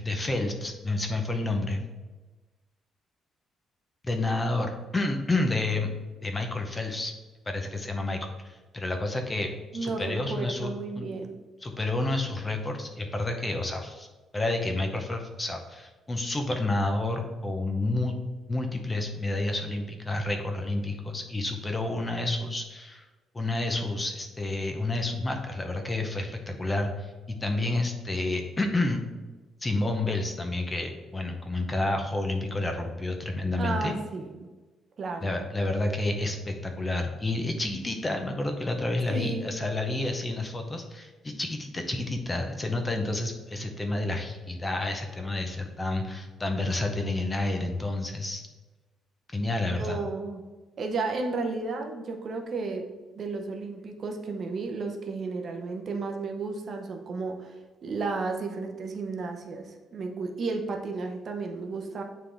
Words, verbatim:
de Phelps, se me fue el nombre, del nadador de, de Michael Phelps, parece que se llama Michael, pero la cosa que No superó uno de recuerdo sus muy bien. superó uno de sus récords y aparte que, o sea, fuera de que Michael Phelps, o sea, un super nadador con mu- múltiples medallas olímpicas, récords olímpicos y superó una de sus una de sus este una de sus marcas, la verdad que fue espectacular y también este Simone Biles también que, bueno, como en cada juego olímpico la rompió Ah, tremendamente. sí, claro. La, la verdad que espectacular. Y es chiquitita, me acuerdo que la otra vez la vi, o Sí, sea, la vi así en las fotos, y es chiquitita, chiquitita. Se nota entonces ese tema de la agilidad, ese tema de ser tan, tan versátil en el aire, entonces. Genial, la verdad. no. Ella en realidad yo creo que de los olímpicos que me vi, los que generalmente más me gustan son como las diferentes gimnasias. Me gu- y el patinaje también me gusta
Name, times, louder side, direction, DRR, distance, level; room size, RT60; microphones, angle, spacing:
voice 1, 0.0-1.8 4.0-5.9 6.2-7.1 7.5-10.7 11.0-11.1 11.6-14.1 14.3-18.1 18.5-23.1 23.3-29.0 29.6-33.9 35.2-48.4 49.3-50.0, left 2 dB, 15° left, 4 dB, 0.6 m, -30 dB
voice 2, 9.7-11.3 33.6-34.5 35.0-35.4 39.1-39.5 49.7-50.4 50.8-52.9 53.1-62.0, right 3 dB, 40° right, 4 dB, 0.7 m, -33 dB
9.1 x 3.7 x 3.3 m, 1.2 s
cardioid pair, 155°, 0 cm